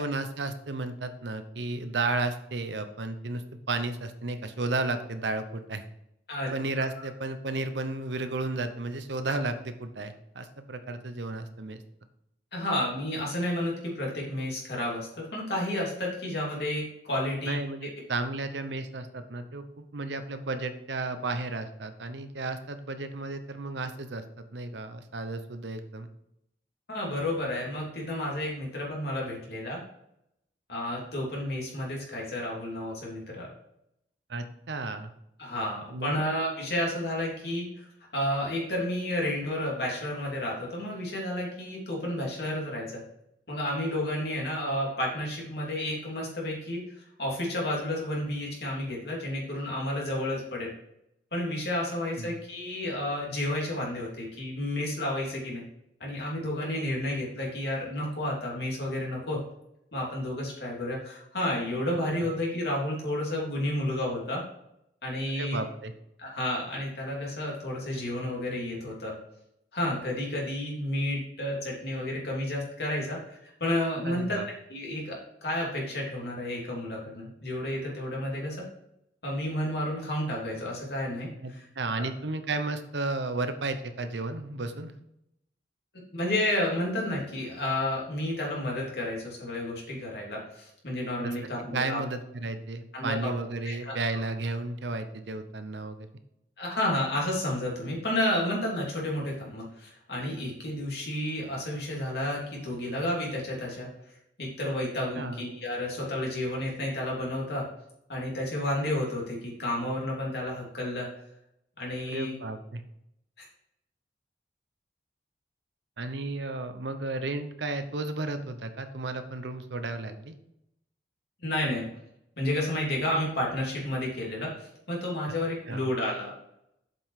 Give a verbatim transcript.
पण असं असतं म्हणतात ना, की डाळ असते अ, पण ते नुसतं पाणीच असते नाही का, शोधावं लागते डाळ कुठे आहे. पनीर अच्छा. असते पण पनीर पण विरघळून जाते म्हणजे शोधावं लागते कुठे आहे. अशा प्रकारचं जेवण असतं मेसचं. हां, मी असं नाही म्हणत की प्रत्येक मेस खराब असतात. पण काही असतात की ज्यामध्ये क्वालिटी नाही म्हणजे चांगल्या ज्या मेस असतात ना, ते खूप म्हणजे आपल्या बजेटच्या बाहेर असतात आणि ज्या असतात बजेटमध्ये तर मग असेच असतात नाही का, साधं-सुधं एकदम. हां, बरोबर आहे. मग तिथं माझा एक मित्र पण मला भेटलेला. अ, तो पण मेसमध्येच खायचा राहुल नावाचा मित्र. अच्छा. हां, पण मग? अ, विषय असा झाला की अ, एकतर मी रेंटवर बॅचलरमध्ये राहत होतो. मग विषय झाला की तो पण बॅचलरच राहायचा. मग आम्ही दोघांनी आहे ना अ, पार्टनरशिपमध्ये एक मस्तपैकी ऑफिसच्या बाजूलाच एक बीएचके आम्ही घेतला, जेणेकरून आम्हाला जवळच पडेल. पण विषय असा व्हायचा हं. की अ, जेवायचे वांदे होते की मेस लावायचं की नाही आणि आम्ही दोघांनी निर्णय घेतला की यार नको आता मेस वगैरे नको. मग आपण दोघंच ट्राय करूया. हां, एवढं भारी होतं की राहुल थोडासा गुणी मुलगा होता अरे आणि बापरे! हां आणि त्याला कसं थोडंसं जेवण वगैरे येत होतं. हां, कधी-कधी मीठ, अ, चटणी वगैरे कमी-जास्त करायचा. पण अ, अरे म्हणतात ना, बापरे! की एक काय अपेक्षा ठेवणार आहे एका मुलाकडनं? जेवढं येतं तेवढ्यामध्ये कसं अ, मी मन मारून खाऊन टाकायचो, असं काय नाही. अच्छा आणि तुम्ही काय मस्त वरपायचे का जेवण बसून? म्हणजे म्हणतात ना, की अ, मी त्याला मदत करायचो सगळ्या गोष्टी करायला. म्हणजे नॉर्मली जसं की कांदा काय काप मदत करायचे? कांदा पाणी कापून वगैरे प्यायला घेऊन ठेवायचे जेवताना वगैरे? हां, हां. असंच समजा तुम्ही. पण अ, म्हणतात ना छोटे-मोठे कामं आणि एके दिवशी असा विषय झाला, की तो गेला गावी त्याच्या त्याच्या. एकतर वैतागून, अच्छा. की यार स्वतःला जेवण येत नाही त्याला बनवता आणि त्याचे वांदे होत होते, की कामावरनं पण त्याला हकललं अरे आणि बापरे! आणि अ, मग रेंट काय तोच भरत होता का? तुम्हाला पण रूम सोडावी लागली? नाही, नाही. म्हणजे कसं माहिती का, आम्ही पार्टनरशिपमध्ये केलेलं. मग तो माझ्यावर एक अच्छा. लोड आला.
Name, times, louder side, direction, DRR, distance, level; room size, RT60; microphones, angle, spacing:
voice 1, 0.0-5.8 6.5-11.8 17.5-26.1 34.3-35.1 35.9-36.2 52.2-52.3 65.4-65.9 74.0-74.5 81.4-84.9 91.2-91.3 91.7-96.1 105.2-105.4 112.1-112.8 116.0-120.3 125.7-125.9, right 2 dB, 80° right, 9 dB, 0.8 m, -33 dB
voice 2, 12.5-17.6 26.9-29.8 30.7-33.5 35.4-37.9 38.1-43.0 43.5-50.7 51.3-55.6 56.0-59.4 59.9-64.4 65.0-65.6 66.2-69.1 69.7-74.4 74.7-78.6 79.2-81.6 82.0-82.1 86.1-92.0 92.9-93.3 93.6-94.0 96.6-103.9 104.4-107.7 108.1-111.1 111.8-112.3 121.4-121.8 122.4-126.3, left 1 dB, 65° left, -3 dB, 3.0 m, -31 dB
7.7 x 5.7 x 4.8 m, 0.80 s
head